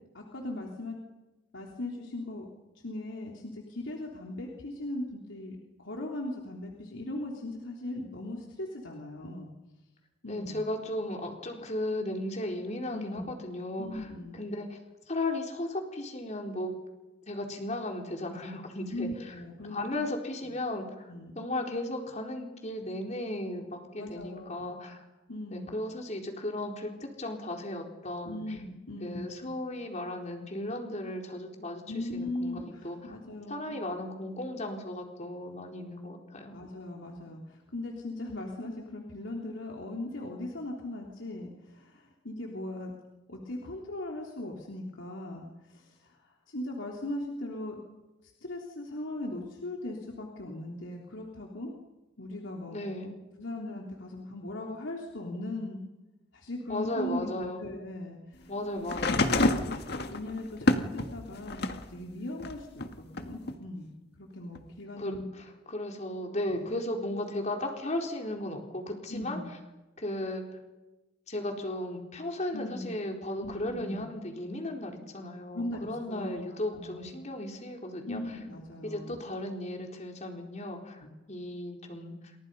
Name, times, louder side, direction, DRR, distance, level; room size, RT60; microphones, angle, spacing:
voice 1, 0.1-1.0 1.5-2.5 2.8-9.5 10.2-10.6 12.9-13.3 13.8-14.4 18.9-19.8 21.1-21.4 24.0-24.7 25.3-25.8 28.3-29.6 31.9-33.8 36.5-42.9 43.3-47.8 48.4-51.7 52.2-52.8 53.4-55.8 56.3-58.5 59.4-59.6 60.1-65.3 69.1-69.5 72.5-73.0 73.4-74.0 75.5-76.4 76.7-77.1 78.1-79.2 81.0-81.1, left 1 dB, 80° left, -1 dB, 3.5 m, -39 dB
voice 2, 10.3-14.1 14.3-14.8 15.1-16.7 17.3-19.1 19.7-25.0 25.5-28.4 29.0-31.8 32.1-33.2 33.5-36.5 52.7-53.1 56.7-57.6 58.5-59.4 65.0-69.4 70.0-70.4 71.3-78.4 78.8-82.2, left 1 dB, 35° left, 2 dB, 4.3 m, -35 dB
sound 1, 58.9-61.9 62.4-63.5 64.6-64.7, left 2 dB, 55° left, 1.8 m, -28 dB
29.5 x 27.0 x 5.6 m, 1.1 s
head